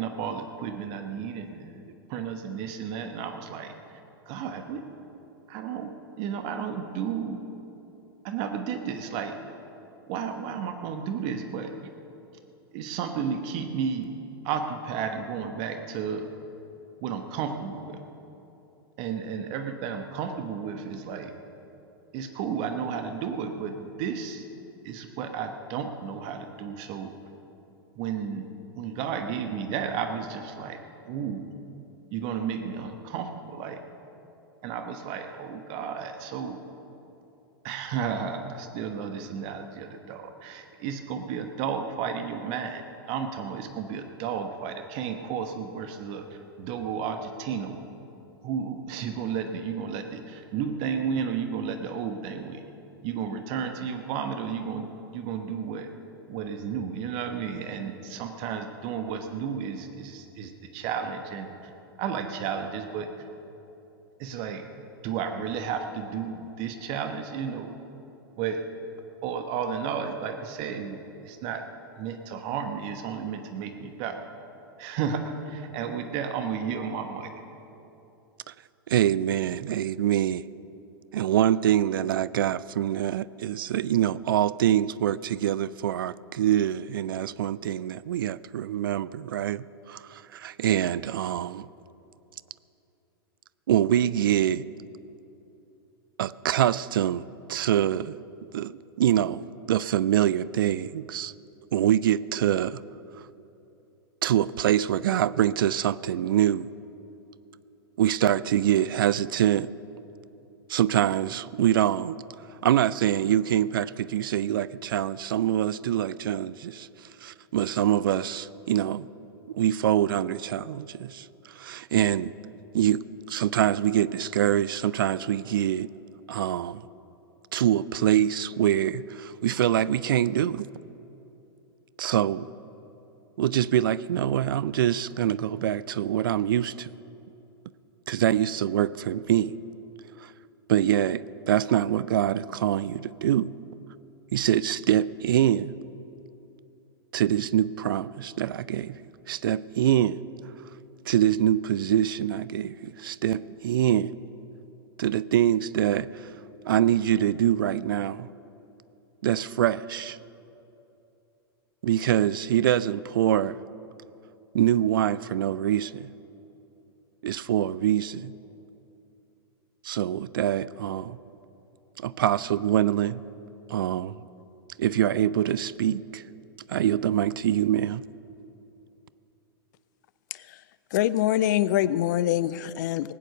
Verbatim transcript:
up all the equipment I need and printers and this and that. And I was like, God, I don't, you know, I don't do, I never did this. Like, why, why am I going to do this? But it's something to keep me occupied and going back to what I'm comfortable with. And, and everything I'm comfortable with is like, it's cool, I know how to do it, but this is what I don't know how to do. So when when God gave me that, I was just like, ooh, you're gonna make me uncomfortable. Like, and I was like, oh God. So I still love this analogy of the dog. It's gonna be a dog fight in your mind. I'm talking about it's gonna be a dog fight, a cane corso versus a Dogo Argentino. Who you gonna let the you gonna let the new thing win, or you gonna let the old thing win? You gonna return to your vomit, or you gonna you gonna do what what is new? You know what I mean? And sometimes doing what's new is is is the challenge. And I like challenges, but it's like, do I really have to do this challenge? You know, but all all in all, like I said, it's not meant to harm me. It's only meant to make me better. And with that, I'm gonna yield my mic. Amen, amen. And one thing that I got from that is that, you know, all things work together for our good. And that's one thing that we have to remember, right? And um, when we get accustomed to, the, you know, the familiar things, when we get to, to a place where God brings us something new, we start to get hesitant. Sometimes we don't. I'm not saying you, King Patrick, because you say you like a challenge. Some of us do like challenges. But some of us, you know, we fold under challenges. And you sometimes we get discouraged. Sometimes we get um, to a place where we feel like we can't do it. So we'll just be like, you know what, I'm just going to go back to what I'm used to. Because that used to work for me. But yet, that's not what God is calling you to do. He said, step in to this new promise that I gave you. Step in to this new position I gave you. Step in to the things that I need you to do right now that's fresh. Because he doesn't pour new wine for no reason. It's for a reason. So with that, um, Apostle Gwendolyn, um, if you're able to speak, I yield the mic to you, ma'am. Great morning, great morning. And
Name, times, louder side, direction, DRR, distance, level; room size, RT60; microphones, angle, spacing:
voice 1, 0.0-1.8 2.1-3.7 4.3-4.8 5.5-7.4 8.2-9.3 10.1-11.7 12.7-14.1 14.4-16.3 17.0-18.0 19.0-21.3 22.1-24.4 24.8-27.1 28.0-30.8 31.1-31.5 32.1-33.8 34.6-36.6 37.6-46.3 46.6-47.8 48.4-52.6 53.0-55.9 56.3-61.7 62.0-63.1 64.2-64.7 65.0-67.7 68.4-68.6 69.2-71.6 72.0-74.2 74.8-77.3, right 7 dB, 40° right, 6 dB, 1.1 m, -32 dB
voice 2, 78.9-80.4 81.1-91.7 93.7-94.7 96.2-98.2 98.5-99.4 99.7-101.3 101.7-102.8 104.2-106.7 108.0-109.7 110.7-112.2 112.6-116.9 117.2-119.1 119.5-121.3 121.5-122.3 122.7-123.0 123.3-125.9 126.3-126.8 127.5-130.7 132.0-132.5 133.4-136.9 138.1-139.6 140.2-140.3 140.7-143.5 144.3-145.8 147.1-149.0 149.3-150.2 151.1-154.1 155.0-156.3 156.6-158.3 159.2-160.2 161.8-163.6 164.5-166.1 167.2-168.3 169.8-171.2 172.0-173.2 173.7-174.2 174.8-176.2 176.7-178.0, right 11 dB, 60° right, 19 dB, 0.4 m, -24 dB
voice 3, 180.3-180.6 180.9-183.1, left 13 dB, 50° left, 18 dB, 0.4 m, -24 dB
19.0 x 9.1 x 6.8 m, 2.9 s
figure-of-eight pair, 95°, 13 cm